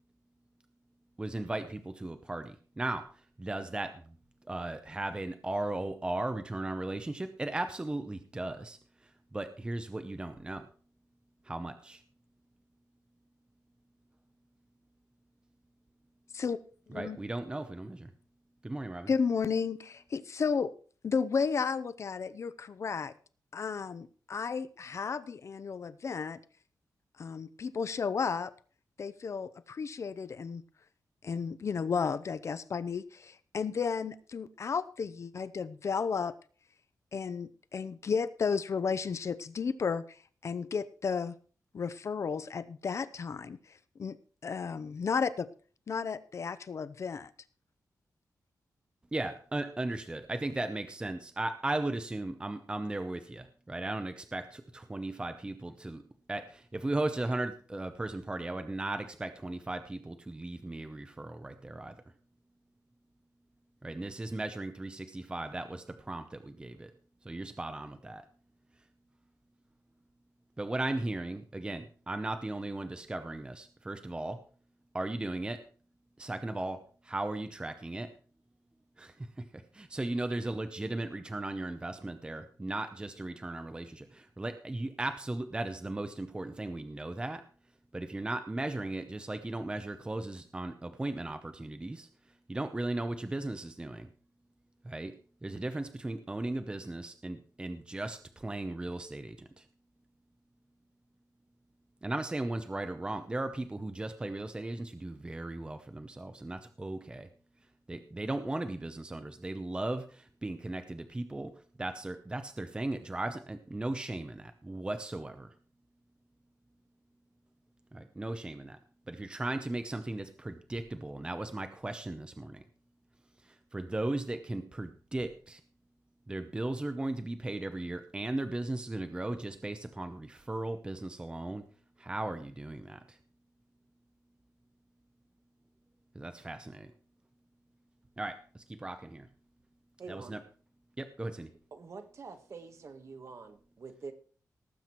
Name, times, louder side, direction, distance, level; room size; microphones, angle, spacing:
voice 1, 1.2-4.2 4.5-10.7 11.4-12.0 16.9-18.1 18.6-19.1 49.1-62.0 63.8-66.9 67.2-68.3 70.6-74.4 74.9-75.6 76.2-78.1 79.0-87.4 87.9-92.1 92.5-94.1 94.8-95.2 95.4-99.6 102.0-107.3 107.9-115.5 117.9-118.8 119.1-122.6 123.4-125.6 126.3-131.7 132.0-133.2 136.1-136.9 138.2-139.3 140.1-140.4 141.0-141.5, right 2 dB, 15° right, 0.7 m, -37 dB
voice 2, 19.1-20.7 21.0-23.1 23.5-26.4 27.2-28.5 29.0-30.6 31.2-36.4 37.1-40.0 40.4-41.3 41.7-43.6 44.0-44.2 44.4-45.5 45.9-47.3, left 5 dB, 50° left, 0.7 m, -33 dB
voice 3, 140.0-140.4 141.7-144.1, right 4 dB, 50° right, 1.7 m, -46 dB
18.5 x 7.8 x 4.5 m
wide cardioid pair, 165°, 6 cm